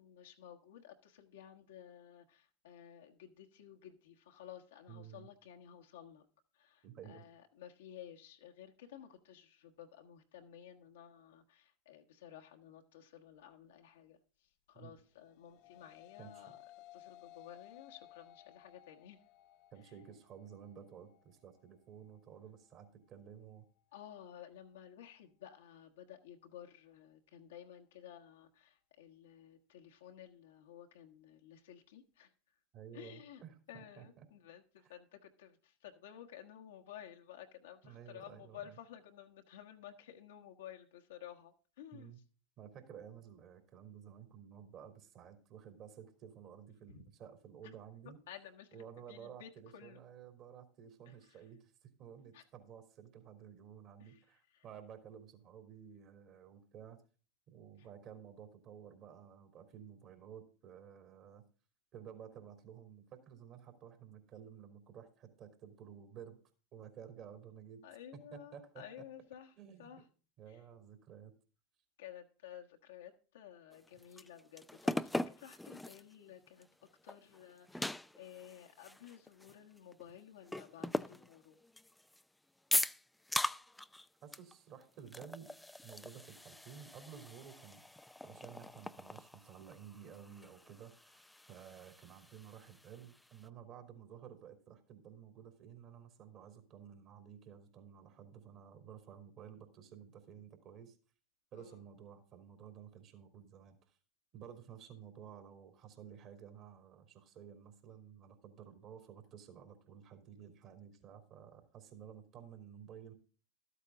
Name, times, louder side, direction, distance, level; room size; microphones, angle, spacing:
voice 1, 0.0-6.3 6.5-16.6 16.9-19.2 23.9-32.3 32.9-33.4 33.7-42.2 46.9-47.0 47.6-47.7 48.3-50.0 51.1-51.4 52.3-52.4 54.0-54.2 54.5-54.6 67.8-70.1 70.5-70.6 72.0-81.6 101.5-101.8, left 10 dB, 70° left, 1.3 m, -54 dB
voice 2, 4.9-5.3 6.8-7.2 14.7-15.0 16.2-16.4 19.7-23.6 32.7-34.3 34.8-34.9 37.8-38.7 41.9-42.2 42.6-48.2 48.7-57.0 57.5-61.4 61.9-66.4 66.7-67.8 68.1-69.0 69.6-70.0 70.4-71.3 84.2-85.5 85.8-101.0 101.5-103.9 104.3-113.1, right 8 dB, 45° right, 3.1 m, -53 dB
sound 1, 15.1-24.3, left 15 dB, 55° left, 0.6 m, -60 dB
sound 2, 73.7-76.1 76.6-76.7 77.1-80.1 80.5-82.2 82.7-84.1 84.3-84.5 84.8-93.5, left 1 dB, 5° left, 0.5 m, -41 dB
13.0 x 8.2 x 3.6 m
hypercardioid pair, 90°, 0 cm